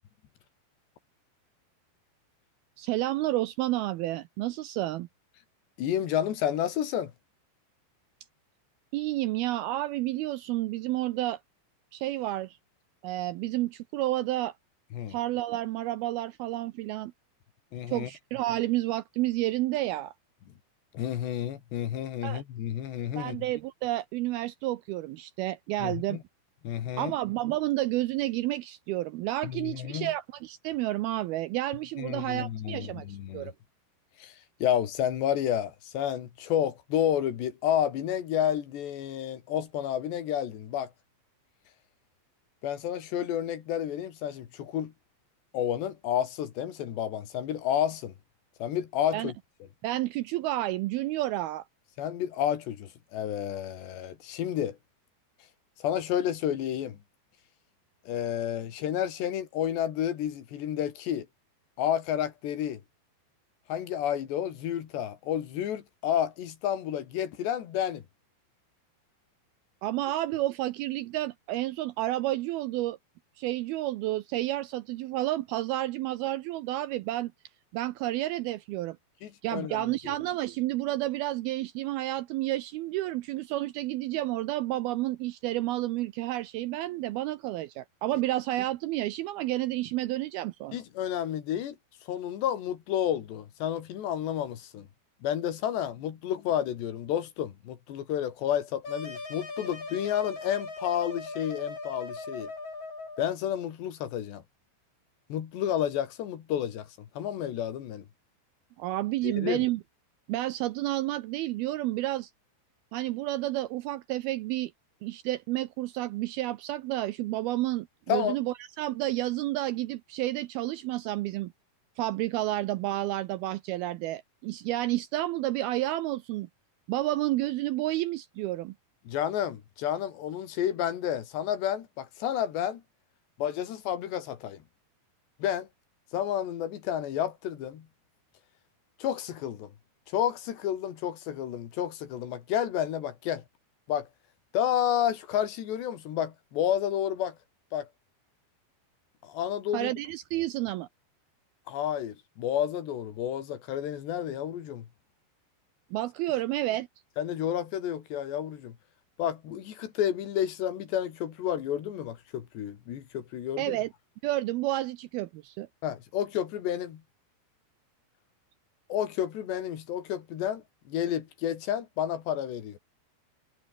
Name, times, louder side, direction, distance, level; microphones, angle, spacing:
voice 1, 2.8-5.1 8.9-11.4 11.9-12.6 13.0-14.5 15.1-17.1 17.9-20.1 22.2-22.4 23.2-26.2 27.0-33.5 49.1-49.3 49.8-51.6 69.8-73.0 73.4-77.3 77.7-79.0 79.4-90.8 108.8-109.8 110.3-112.3 112.9-114.7 115.0-121.5 122.0-126.5 126.9-128.7 149.7-150.9 155.9-156.9 163.6-163.9 164.2-165.7, right 16 dB, 80° right, 2.3 m, -30 dB
voice 2, 5.8-7.1 14.9-15.2 17.7-18.1 20.9-23.4 25.8-26.2 26.6-27.1 29.4-30.1 32.0-33.5 34.2-34.4 34.6-40.9 42.6-44.9 45.5-48.1 48.6-49.3 52.0-54.8 55.8-57.0 58.1-61.3 61.8-62.8 63.7-68.0 79.2-80.2 90.7-91.8 92.1-94.9 95.2-102.5 103.2-104.4 105.3-108.1 109.2-109.6 118.1-118.4 129.1-132.8 133.4-134.6 135.4-135.7 136.1-137.9 139.0-139.7 140.1-143.4 143.9-144.1 144.5-147.4 147.7-147.9 149.2-149.9 151.7-154.9 157.2-158.8 159.2-163.8 165.8-167.0 168.9-172.8, left 10 dB, 75° left, 4.3 m, -30 dB
sound 1, 98.8-103.3, left 3 dB, 40° left, 9.3 m, -39 dB
omnidirectional pair, 5.1 m